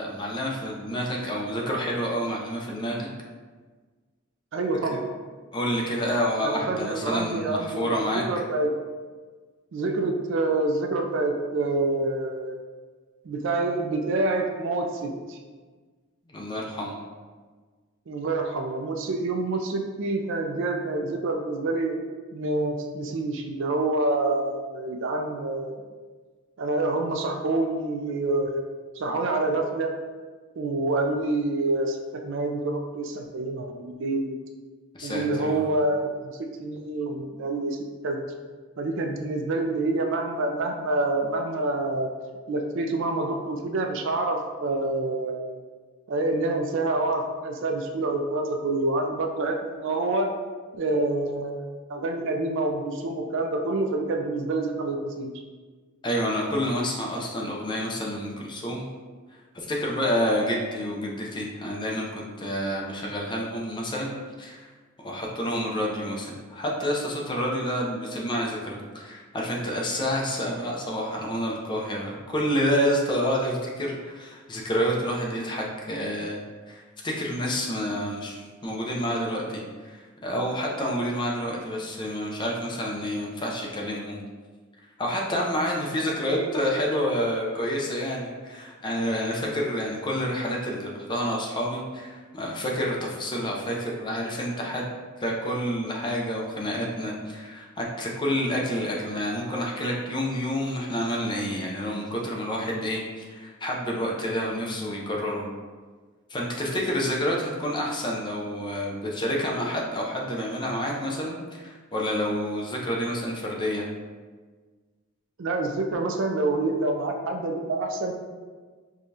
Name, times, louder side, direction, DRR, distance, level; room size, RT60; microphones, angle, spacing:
voice 1, 0.0-3.1 5.5-8.2 16.3-17.0 34.9-35.8 56.0-58.9 59.5-64.1 64.4-64.7 65.0-76.4 76.7-84.2 85.0-94.8 95.2-105.4 106.3-113.9, equal, 20° left, -2 dB, 0.5 m, -28 dB
voice 2, 4.5-5.0 6.4-8.7 9.7-12.6 13.2-15.4 18.1-21.9 22.3-25.8 26.6-28.6 29.0-29.9 30.6-32.0 32.2-34.4 35.0-37.8 38.0-38.2 38.8-42.1 42.5-45.5 46.1-50.3 50.7-51.6 51.9-55.3 86.0-86.5 115.4-118.1, right 2 dB, 60° right, 3 dB, 0.4 m, -27 dB
4.8 x 2.3 x 2.7 m, 1.4 s
head